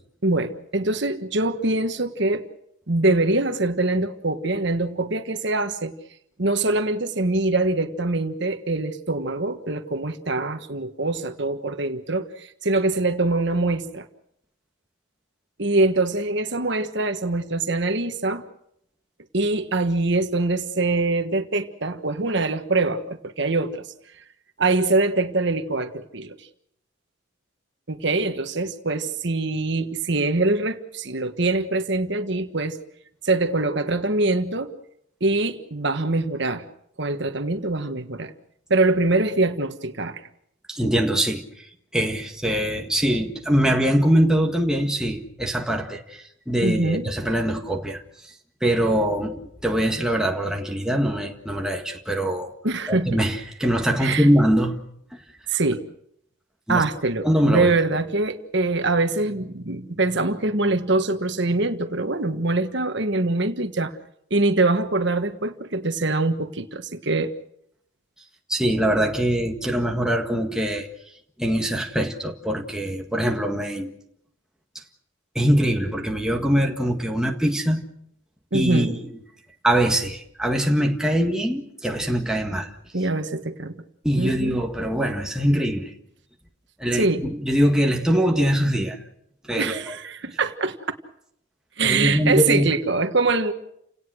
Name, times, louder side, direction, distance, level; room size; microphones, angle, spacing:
voice 1, 0.2-2.5 2.9-5.9 6.4-14.1 15.6-18.4 19.3-23.8 24.6-26.5 27.9-32.8 33.2-34.8 35.2-36.6 37.0-38.3 38.7-40.2 46.6-47.1 52.6-53.2 54.0-54.3 55.5-55.8 56.7-63.9 64.3-67.3 78.5-79.0 82.9-83.7 84.2-84.6 86.9-87.2 89.6-90.8 91.8-93.5, right 2 dB, 55° right, 1.4 m, -23 dB
voice 2, 40.7-48.0 48.6-52.5 52.9-54.7 56.7-56.8 57.2-57.7 68.5-70.9 71.4-73.9 75.3-77.8 78.5-79.1 79.6-82.8 84.0-85.9 86.8-89.0 89.5-89.9 91.8-92.7, equal, 5° right, 1.7 m, -23 dB
30.0 x 18.0 x 6.3 m
head